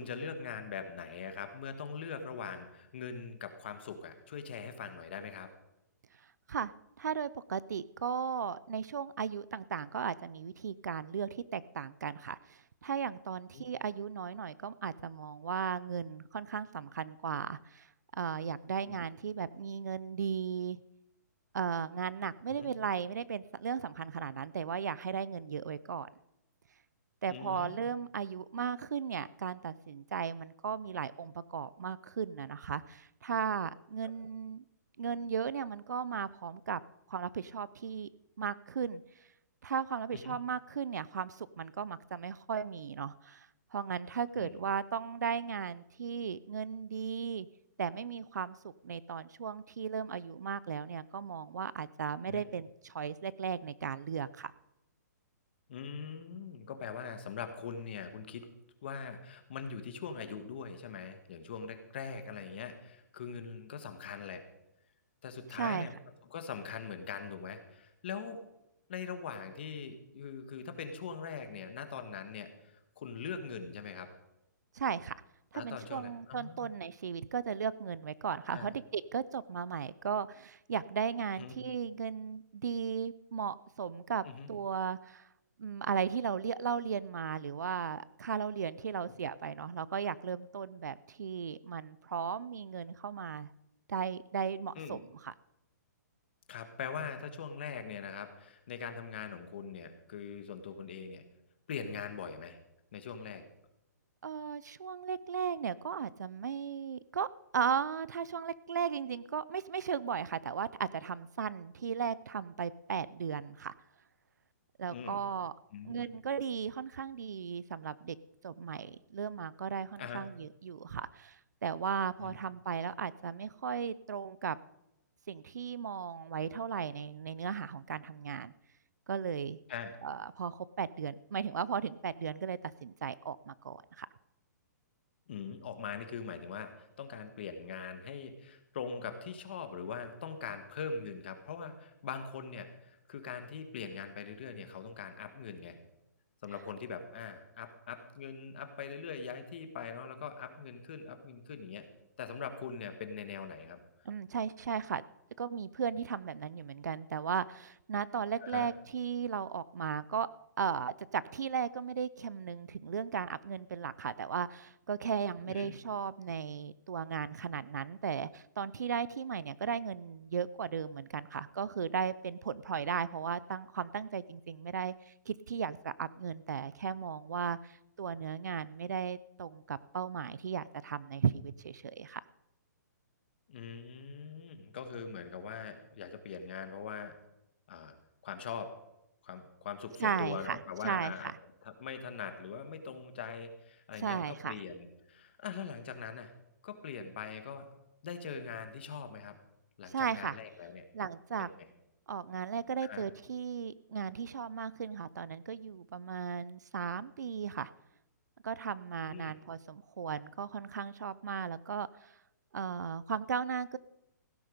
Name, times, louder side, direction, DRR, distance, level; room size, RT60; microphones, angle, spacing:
voice 1, 0.0-5.5 13.5-13.7 18.8-19.0 22.6-22.7 27.3-27.9 34.0-34.1 40.1-40.4 44.4-44.5 52.3-52.5 55.7-58.5 58.8-64.4 65.2-65.9 66.3-68.4 68.9-74.1 75.5-76.7 78.5-78.7 81.4-81.5 84.2-84.5 94.7-95.0 96.5-101.2 101.7-102.6 102.9-103.4 114.9-115.2 115.7-116.1 120.0-120.3 122.2-122.3 129.7-130.0 135.3-145.8 146.4-151.9 152.2-153.8 158.4-158.7 165.5-165.7 183.5-187.2 187.7-188.0 188.2-188.7 189.2-191.3 191.6-196.3 196.6-197.7 198.0-199.4 199.8-200.8 201.4-201.7 202.8-203.1 209.1-209.4, left 6 dB, 35° left, 8 dB, 1.5 m, -42 dB
voice 2, 6.5-17.9 18.1-20.8 21.5-26.1 27.2-34.6 35.0-36.8 37.1-38.1 38.4-39.0 39.6-43.5 43.7-47.5 47.8-54.5 65.5-65.9 74.7-75.1 75.5-85.3 85.6-93.5 93.9-95.3 104.2-107.3 107.5-113.7 114.8-115.5 115.9-118.2 118.4-124.6 125.3-128.5 129.1-129.6 130.0-134.1 154.0-155.0 155.4-160.3 160.6-182.2 190.0-190.6 190.8-191.1 194.0-194.5 199.9-200.4 200.9-201.5 202.1-207.7 208.4-212.1 212.5-213.8, right 7 dB, 70° right, 19 dB, 0.6 m, -36 dB
16.5 x 10.5 x 5.1 m, 0.86 s
hypercardioid pair, 180°, 10 cm